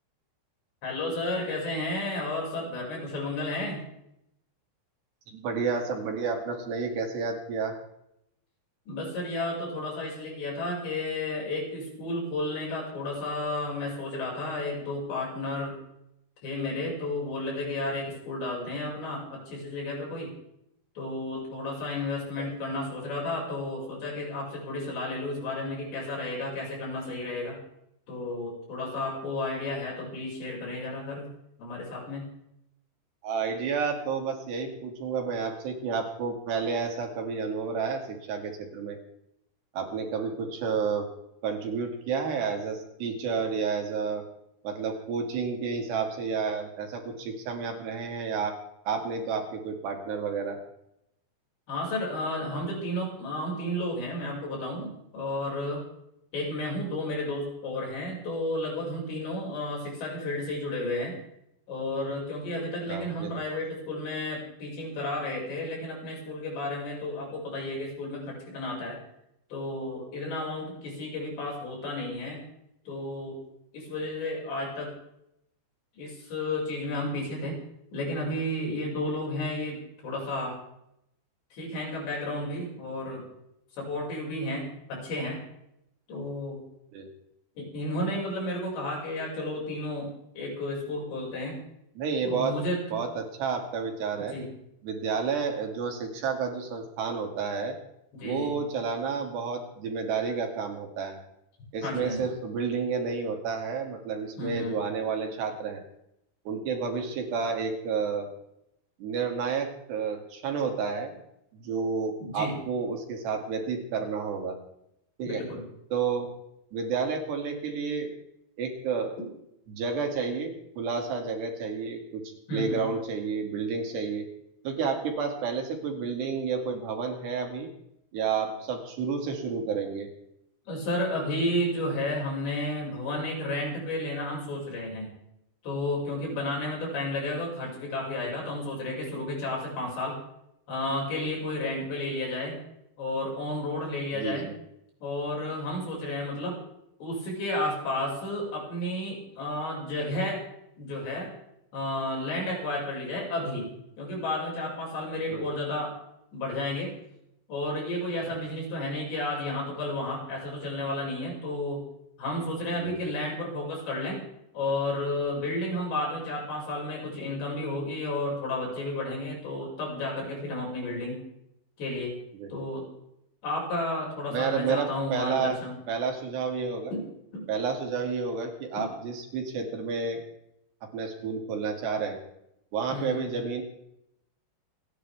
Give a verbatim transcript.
Hello sir, कैसे हैं? और सब घर में कुशल मंगल हैं? बढ़िया, सब बढ़िया। अपना सुनाइए, कैसे याद किया? बस सर, यार तो थोड़ा सा इसलिए किया था कि एक स्कूल खोलने का थोड़ा सा मैं सोच रहा था। एक दो पार्टनर थे मेरे, तो वो बोल रहे थे कि यार एक स्कूल डालते हैं अपना अच्छी सी जगह पे कोई। तो थोड़ा सा इन्वेस्टमेंट करना सोच रहा था, तो सोचा कि आपसे थोड़ी सलाह ले लूँ इस बारे में कि कैसा रहेगा, कैसे करना सही रहेगा। तो थोड़ा सा आपको आइडिया है तो प्लीज़ शेयर करें जरा सर हमारे साथ में। आइडिया तो बस यही पूछूंगा मैं आपसे कि आपको पहले ऐसा कभी अनुभव रहा है शिक्षा के क्षेत्र में? आपने कभी कुछ कंट्रीब्यूट किया है एज अ टीचर या एज अ मतलब कोचिंग के हिसाब से, या ऐसा कुछ शिक्षा में आप रहे हैं, या आप नहीं तो आपके कोई पार्टनर वगैरह? हाँ सर, अ, हम जो तीनों अ, हम तीन लोग हैं, मैं आपको बताऊं। और एक मैं हूँ, दो मेरे दोस्त और हैं, तो लगभग हम तीनों अ, शिक्षा की फील्ड से ही जुड़े हुए हैं। और क्योंकि अभी तक हाँ, लेकिन हम ये तो बहुत प्राइवेट स्कूल में टीचिंग करा रहे थे, लेकिन अपने स्कूल के बारे में तो आपको पता ही है कि स्कूल में खर्च कितना आता है। तो इतना अमाउंट किसी के भी पास होता नहीं है। तो इस वजह से आज तक इस चीज़ में हम पीछे थे। लेकिन अभी ये दो लोग हैं, ये थोड़ा सा ठीक है, इनका बैकग्राउंड भी और सपोर्टिव भी हैं, अच्छे हैं। तो जी। इ- इन्होंने मतलब मेरे को कहा कि यार चलो तीनों एक स्कूल खोलते हैं। नहीं, ये तो बहुत मुझे बहुत अच्छा आपका विचार है। जी विद्यालय जो शिक्षा का जो संस्थान होता है, जी जी। वो चलाना बहुत जिम्मेदारी का काम होता है। हाँ जी, इसमें हाँ जी। सिर्फ बिल्डिंग नहीं होता है, मतलब हम्म इसमें जो हम्म। आने वाले छात्र हैं उनके भविष्य का एक अ, निर्णायक अ, क्षण होता है, जो जी आपको उसके साथ व्यतीत करना होगा। ठीक है। बिल्कुल। तो विद्यालय खोलने के लिए एक अ, जगह चाहिए, खुला सा जगह चाहिए, कुछ हम्म हम्म। प्लेग्राउंड चाहिए, बिल्डिंग चाहिए। तो क्या आपके पास पहले से कोई बिल्डिंग या कोई भवन है अभी, या आप सब शुरू से शुरू करेंगे? सर अभी जो है हमने भवन एक रेंट पे लेना हम सोच रहे हैं। तो क्योंकि बनाने में तो टाइम लगेगा, खर्च भी काफ़ी आएगा, तो हम सोच रहे हैं कि शुरू के चार से पाँच साल अ, के लिए कोई रेंट पे ले लिया जाए और ऑन रोड ले लिया जी जाए। जी। और हम सोच रहे हैं मतलब उसके आसपास अपनी अ, जगह जो है लैंड एक्वायर कर ली जाए अभी, क्योंकि बाद में चार पाँच साल में रेट और हम्म। ज़्यादा बढ़ जाएंगे। और ये कोई ऐसा बिजनेस तो है नहीं कि आज यहाँ तो कल वहाँ, ऐसा तो चलने वाला नहीं है। तो हम सोच रहे हैं अभी जी। कि लैंड पर फोकस कर लें। और बिल्डिंग हम बाद में चार पाँच साल में कुछ इनकम भी होगी और थोड़ा बच्चे भी बढ़ेंगे, तो तब जा करके फिर हम अपनी बिल्डिंग के लिए। जी। तो आपका थोड़ा सा मेरा मैं मेरा चाहता हूँ पहला मार्गदर्शन। पहला सुझाव ये होगा पहला सुझाव ये होगा कि आप जिस भी क्षेत्र में अपना स्कूल खोलना चाह रहे हैं, वहां पे हम्म अभी जमीन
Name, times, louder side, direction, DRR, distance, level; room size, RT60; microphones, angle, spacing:
voice 1, 0.8-3.8 8.9-15.7 16.4-20.3 21.0-27.6 28.1-31.3 31.6-32.2 51.7-55.8 56.3-61.2 61.7-69.0 69.5-72.4 72.9-73.4 73.7-74.9 76.0-77.6 77.9-79.8 80.0-80.6 81.5-83.2 83.8-85.4 86.1-86.6 87.6-91.6 92.2-93.0 94.3-94.5 98.1-98.5 101.8-102.3 104.4-104.8 112.2-112.6 115.2-115.6 122.5-122.9 130.7-135.1 135.6-140.2 140.7-142.6 143.0-144.5 145.0-146.6 147.0-150.4 150.8-151.3 151.7-156.0 156.3-156.9 157.5-161.8 162.2-164.2 164.5-171.2 171.8-172.2 172.5-172.9 173.4-175.7 176.9-177.1 177.3-177.4 178.8-178.9 182.9-183.3, left 1 dB, 85° left, -3 dB, 8.4 m, -32 dB
voice 2, 5.3-7.7 22.4-22.5 33.2-39.0 39.7-41.1 41.4-44.2 44.6-48.5 48.9-50.6 62.9-63.3 86.9-87.1 92.0-92.6 92.9-94.3 94.8-97.8 98.2-101.2 101.7-105.8 106.5-108.3 109.0-111.2 111.5-114.6 115.2-115.4 115.9-116.3 116.7-118.1 118.6-119.1 119.7-122.2 122.5-124.3 124.6-127.7 128.1-130.1 144.1-144.5 155.3-155.4 162.7-163.0 172.4-172.5 174.3-175.6 175.9-176.9 177.5-180.2 180.9-182.2 182.7-183.6, right 5 dB, 75° right, 3 dB, 4.7 m, -30 dB
29.0 x 10.5 x 3.6 m, 0.79 s
omnidirectional pair, 4.8 m